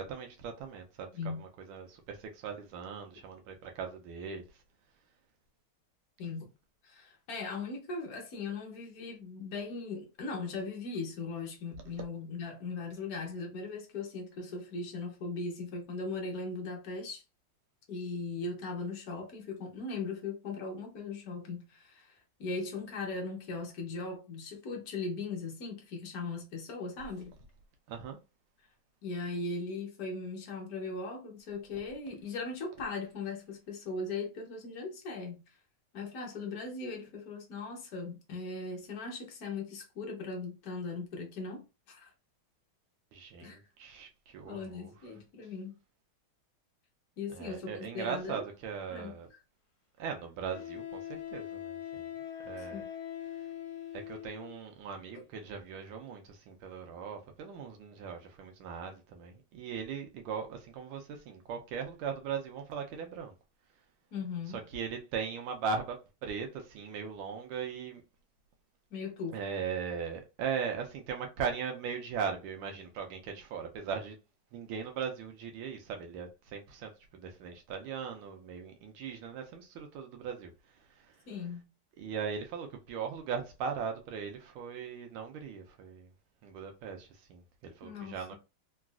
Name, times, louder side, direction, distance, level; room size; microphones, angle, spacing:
voice 1, 0.0-4.5 27.9-28.2 43.1-44.9 47.3-49.3 50.0-52.1 52.4-52.8 53.9-63.3 64.5-68.0 69.3-74.2 74.5-80.5 80.9-81.2 82.0-86.1 86.4-88.3, right 6 dB, 85° right, 1.4 m, -39 dB
voice 2, 6.8-17.2 17.9-27.3 29.0-35.4 35.9-41.6 41.9-42.1 43.4-43.6 44.5-45.7 47.2-48.5 48.9-49.1 52.6-52.8 55.1-55.2 64.1-64.6 68.9-69.4 81.3-81.7 87.8-88.3, left 3 dB, 55° left, 1.1 m, -39 dB
Wind instrument woodwind instrument, 49.2-49.3 50.5-54.6, left 10 dB, 75° left, 1.5 m, -42 dB
3.9 x 2.3 x 2.3 m
omnidirectional pair, 2.3 m